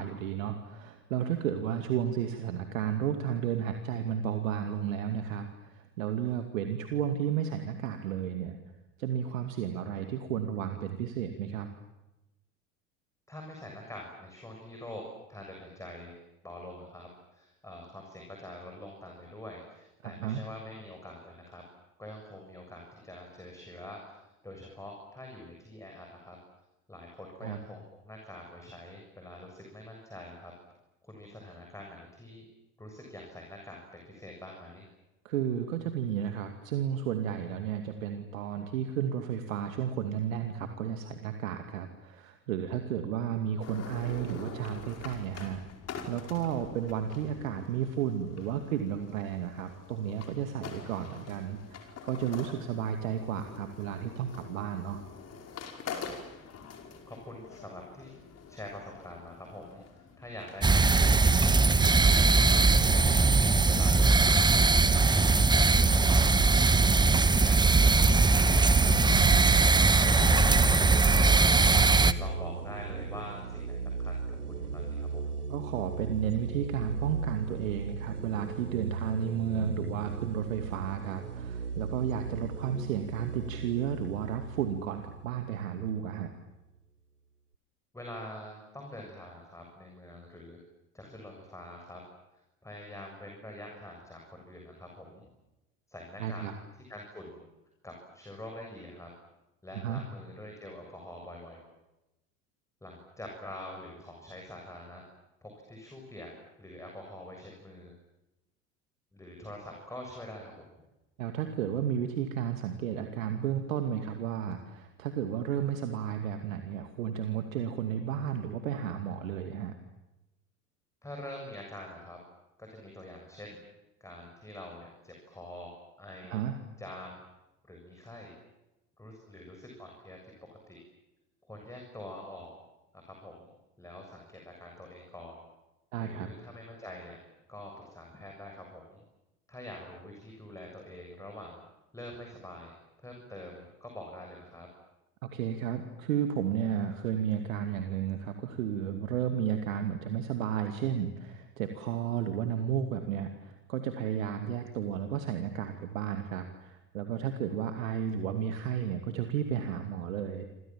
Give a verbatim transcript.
อยู่ดีเนาะเราถ้าเกิดว่าช่วงที่สถานการณ์โรคทางเดินหายใจมันเบาบางลงแล้วนะครับเราเลือกเว้นช่วงที่ไม่ใส่หน้ากากเลยเนี่ยจะมีความเสี่ยงอะไรที่ควรระวังเป็นพิเศษไหมครับถ้าไม่ใส่หน้ากากในช่วงที่โรคทางเดินหายใจเบาลงนะครับเอ่อความเสี่ยงก็จะลดลงตามไปด้วยแต่ไม่อ่ะฮะใช่ว่าไม่มีโอกาสเลยนะครับก็ยังคงมีโอกาสที่จะเจอเชื้อโดยเฉพาะถ้าอยู่ในที่แออัดนะครับหลายคนก็ยังคงพกหน้ากากไว้ใช้เวลารู้สึกไม่มั่นใจครับคุณมีสถานการณ์ไหนที่รู้สึกอยากใส่หน้ากากเป็นพิเศษบ้างไหม คือก็จะมีนะครับซึ่งส่วนใหญ่แล้วเนี่ยจะเป็นตอนที่ขึ้นรถไฟฟ้าช่วงคนแน่นๆครับก็จะใส่หน้ากากครับหรือถ้าเกิดว่ามีคนไอหรือว่าจามใกล้ๆเนี่ยฮะแล้วก็เป็นวันที่อากาศมีฝุ่นหรือว่ากลิ่นแรงๆอะครับตรงเนี้ยก็จะใส่ไว้ก่อนเหมือนกันก็จะรู้สึกสบายใจกว่าครับเวลาที่ต้องกลับบ้านเนาะขอบคุณสำหรับที่แชร์ประสบการณ์มาครับผมถ้าอยากได้คำแนะนำเพิ่มเติมเวลาเดินทางลองบอกได้เลยว่าสิ่งไหนสำคัญกับคุณตอนนี้ครับผมก็ขอเป็นเน้นวิธีการป้องกันตัวเองนะครับเวลาที่เดินทางในเมืองหรือว่าขึ้นรถไฟฟ้าครับแล้วก็อยากจะลดความเสี่ยงการติดเชื้อหรือว่ารับฝุ่นก่อนกลับบ้านไปหาลูกอะฮะ เวลาต้องเดินทางครับในเมืองหรือจะขึ้นรถไฟฟ้าครับพยายามเว้นระยะห่างจากคนอื่นนะครับผมใส่หน้ากากได้ครับที่กันฝุ่นกับเชื้อโรคได้ดีครับและอะฮะล้างมือด้วยเจลแอลกอฮอล์บ่อยๆหลังจากราวหรือของใช้สาธารณะพกทิชชู่เปียกหรือแอลกอฮอล์ไว้เช็ดมือหรือโทรศัพท์ก็ช่วยได้ครับผม แล้วถ้าเกิดว่ามีวิธีการสังเกตอาการเบื้องต้นไหมครับว่าถ้าเกิดว่าเริ่มไม่สบายแบบไหนเนี่ยควรจะงดเจอคนในบ้านหรือว่าไปหาหมอเลยอะฮะถ้าเริ่มมีอาการนะครับก็จะมีตัวอย่างเช่นการที่เราเนี่ยเจ็บคอไอฮะจามหรือมีไข้รู้หรือรู้สึกอ่อนเพลียผิดปกติควรแยกตัวออกนะครับผมแล้วสังเกตอาการตัวเองก่อนหรือได้ครับถ้าไม่มั่นใจเนี่ยก็ปรึกษาแพทย์ได้ครับผมถ้าอยากรู้วิธีดูแลตัวเองระหว่างเริ่มไม่สบายเพิ่มเติมก็บอกได้เลยนะครับ โอเคครับคือผมเนี่ยเคยมีอาการอย่างหนึ่งนะครับก็คือเริ่มมีอาการเหมือนจะไม่สบายเช่นเจ็บคอหรือว่าน้ำมูกแบบเนี้ยก็จะพยายามแยกตัวแล้วก็ใส่หน้ากากอยู่บ้านครับแล้วก็ถ้าเกิดว่าไอหรือว่ามีไข้เนี่ยก็จะรีบไปหาหมอเลย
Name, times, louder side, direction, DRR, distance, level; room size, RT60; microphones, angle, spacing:
voice 1, 0.0-8.6 9.0-11.7 20.0-20.4 27.4-27.6 35.2-45.6 46.1-55.0 75.5-86.3 96.2-96.5 99.7-100.0 111.2-119.7 126.3-126.6 135.9-136.3 145.2-160.5, right 9 dB, 65° right, 6 dB, 2.5 m, -33 dB
voice 2, 13.3-15.0 15.3-16.2 16.4-21.6 22.0-24.2 24.4-26.4 26.9-30.5 31.0-32.5 32.8-34.9 57.1-58.1 58.5-66.6 67.2-69.3 69.6-71.7 72.2-75.4 87.9-90.6 90.9-92.0 92.3-95.3 95.9-97.4 97.8-99.1 99.6-101.6 102.8-105.0 105.4-106.3 106.6-107.9 109.1-110.6 121.0-122.2 122.6-123.6 124.0-126.4 126.8-127.2 127.6-128.4 129.0-130.3 130.7-130.8 131.5-132.5 132.9-133.5 133.8-135.4 136.0-137.2 137.5-139.0 139.5-141.6 141.9-142.7 143.0-144.7, left 1 dB, 5° left, 1 dB, 7.2 m, -45 dB
sound 1, 43.6-60.7, left 6 dB, 35° left, 5.3 m, -45 dB
sound 2, 60.6-72.1, right 3 dB, 10° right, 1.2 m, -21 dB
sound 3, 68.7-86.1, right 5 dB, 90° right, 0.9 m, -37 dB
28.5 x 27.0 x 7.6 m, 0.98 s
figure-of-eight pair, 75°, 44 cm